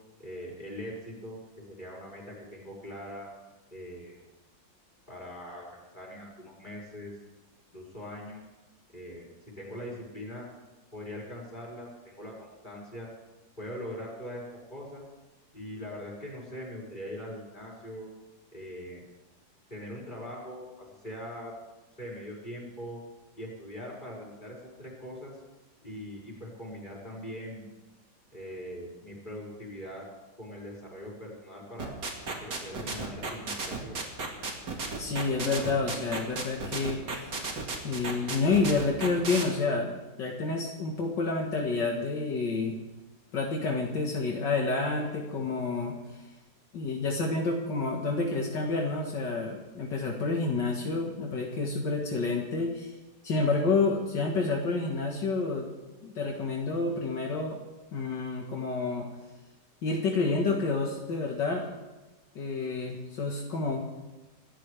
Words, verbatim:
eh, el éxito, que sería una meta que tengo clara eh, para alcanzar en algunos meses, incluso años. Eh, si tengo la disciplina, podría alcanzarla. Si tengo la constancia, puedo lograr todas estas cosas. Y la verdad es que no sé, me gustaría ir al gimnasio, eh, tener un trabajo, así sea, no sé, medio tiempo, y estudiar para realizar esas tres cosas y, y pues combinar también eh, mi productividad con el desarrollo personal para crecer en la administración. Sí, es verdad, o sea, es verdad que, y, no, y de verdad que es bien, o sea, ya tenés un poco la mentalidad de prácticamente salir adelante, como y ya estás viendo como dónde quieres cambiar, ¿no? O sea, empezar por el gimnasio me parece que es súper excelente. Sin embargo, si vas a empezar por el gimnasio, te recomiendo primero mmm, como irte creyendo que vos de verdad eh, sos como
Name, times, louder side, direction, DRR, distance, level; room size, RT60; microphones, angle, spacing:
voice 1, 0.2-1.4 1.7-3.3 3.7-4.2 5.1-7.1 7.7-8.4 8.9-10.5 10.9-13.1 13.6-14.4 14.7-15.0 15.5-18.1 18.5-19.0 19.7-21.5 22.0-23.0 23.4-25.4 25.8-27.7 28.3-30.1 30.4-32.0 32.4-34.0, equal, 25° left, -5 dB, 5.9 m, -41 dB
sound 1, 31.8-39.4, right 4 dB, 65° right, 2.7 m, -33 dB
voice 2, 35.0-37.3 37.8-42.8 43.3-46.2 46.7-52.9 53.2-55.7 56.0-57.6 57.9-59.1 59.8-61.7 62.4-63.8, left 3 dB, 70° left, 0 dB, 2.2 m, -29 dB
26.0 x 14.0 x 3.4 m, 1.1 s
omnidirectional pair, 2.0 m